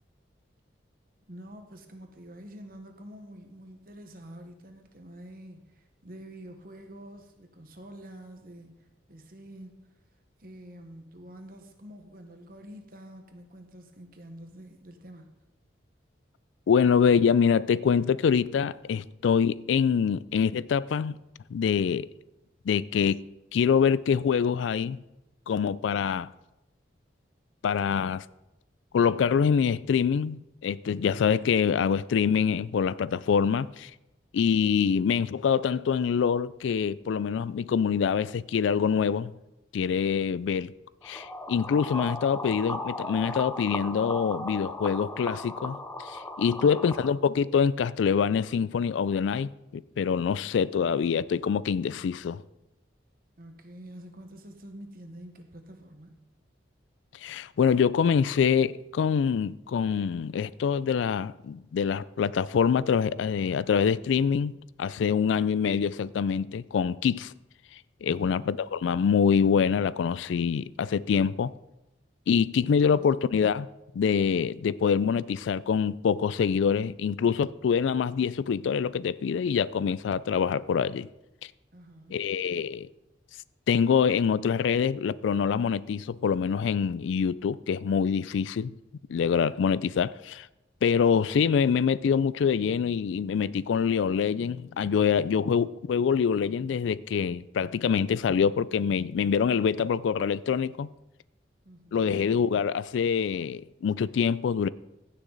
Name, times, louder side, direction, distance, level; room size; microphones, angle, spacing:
voice 1, 1.3-9.7 10.4-15.3 46.4-46.8 53.4-56.2 68.1-68.5 72.7-73.1 81.7-82.3 101.6-102.3, right 1 dB, 50° right, 1.2 m, -47 dB
voice 2, 16.7-21.2 21.5-22.1 22.7-23.2 23.5-25.0 25.5-26.3 27.6-28.2 28.9-33.9 34.3-39.3 39.7-40.7 41.0-45.8 46.0-52.4 57.2-67.3 68.0-71.5 72.3-73.7 73.9-81.1 82.1-82.9 83.7-88.7 89.1-90.5 90.8-100.9 101.9-104.7, left 6 dB, 85° left, 0.3 m, -25 dB
sound 1, 41.0-47.1, left 1 dB, 10° left, 0.6 m, -36 dB
15.5 x 6.7 x 4.0 m
head